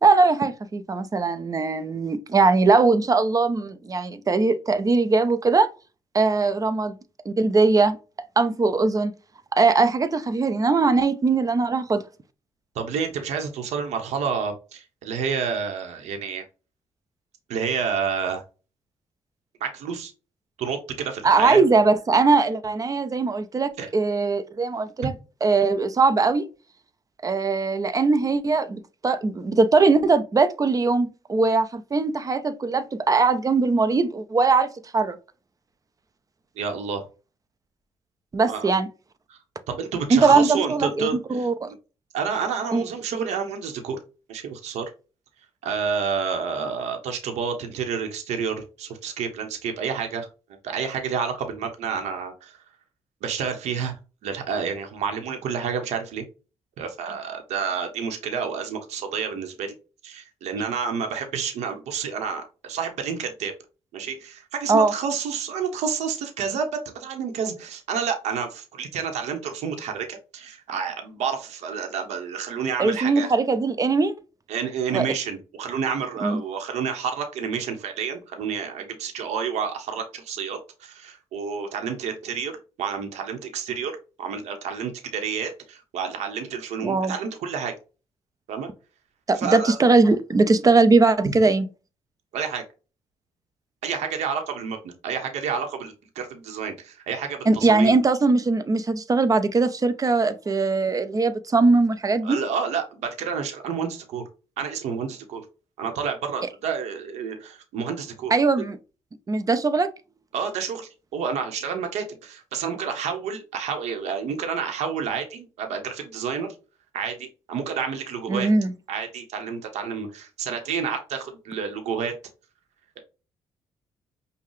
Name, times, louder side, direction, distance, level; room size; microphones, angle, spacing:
voice 1, 0.0-5.7 6.1-6.9 7.2-8.0 8.4-9.1 9.5-12.0 21.2-25.1 25.4-26.5 27.2-35.2 38.3-38.9 40.1-41.7 42.7-42.8 64.7-64.9 72.8-74.1 74.9-75.1 76.2-76.4 86.8-87.1 89.3-91.7 97.5-102.4 108.3-108.8 109.3-109.9 118.3-118.7, right 3 dB, 30° right, 0.7 m, -20 dB
voice 2, 12.7-16.5 17.5-18.4 19.6-20.1 20.6-21.6 23.8-23.9 36.6-37.0 38.4-38.7 39.3-39.4 39.7-41.8 42.1-44.0 44.3-44.9 45.6-50.3 50.6-52.6 53.2-54.0 54.2-56.2 56.8-59.7 60.0-63.5 63.9-73.3 74.5-87.7 88.5-88.7 89.4-89.8 91.2-91.3 92.3-92.6 93.8-97.9 102.2-104.2 104.6-105.4 105.8-108.3 110.3-116.5 116.9-118.5 118.9-122.1, right 6 dB, 85° right, 1.0 m, -29 dB
5.5 x 2.3 x 3.2 m
cardioid pair, 75°, 11 cm